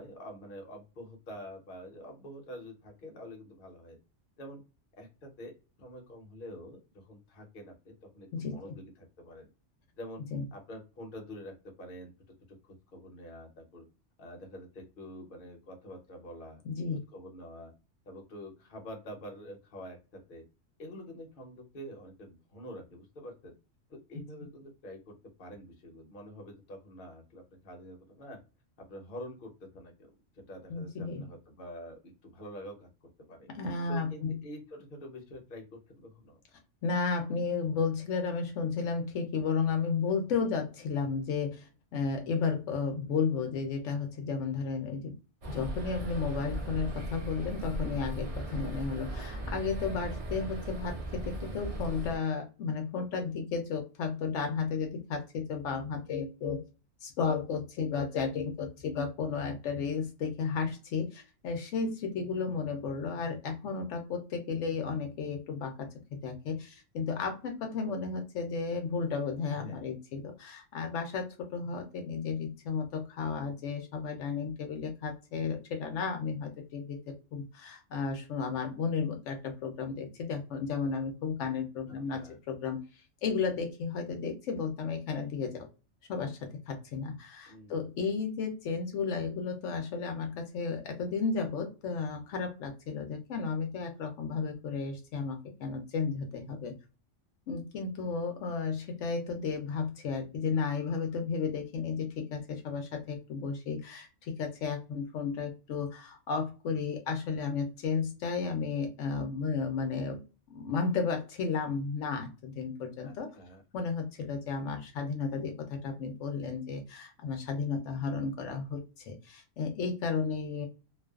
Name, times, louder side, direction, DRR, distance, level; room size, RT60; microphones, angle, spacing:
voice 1, 0.0-4.0 4.4-4.6 5.0-6.8 7.0-8.9 9.2-9.5 10.0-10.2 10.5-12.1 12.6-13.8 14.2-16.6 17.1-17.7 18.1-20.4 20.8-23.5 23.9-28.4 28.8-30.1 30.4-32.9 33.3-33.5 33.9-36.4 69.5-69.9 82.1-82.4 87.5-87.9 113.0-113.6, equal, 50° left, 1 dB, 0.9 m, -46 dB
voice 2, 8.3-8.7 10.3-10.4 16.6-17.0 30.7-31.2 33.5-34.3 36.8-45.2 45.5-56.6 57.0-85.7 86.1-96.7 97.5-110.2 110.5-113.3 113.7-120.7, left 5 dB, 80° left, 4 dB, 0.9 m, -33 dB
sound 1, 45.4-52.2, right 1 dB, 65° right, 0.3 m, -37 dB
2.5 x 2.3 x 2.3 m, 0.31 s
omnidirectional pair, 1.3 m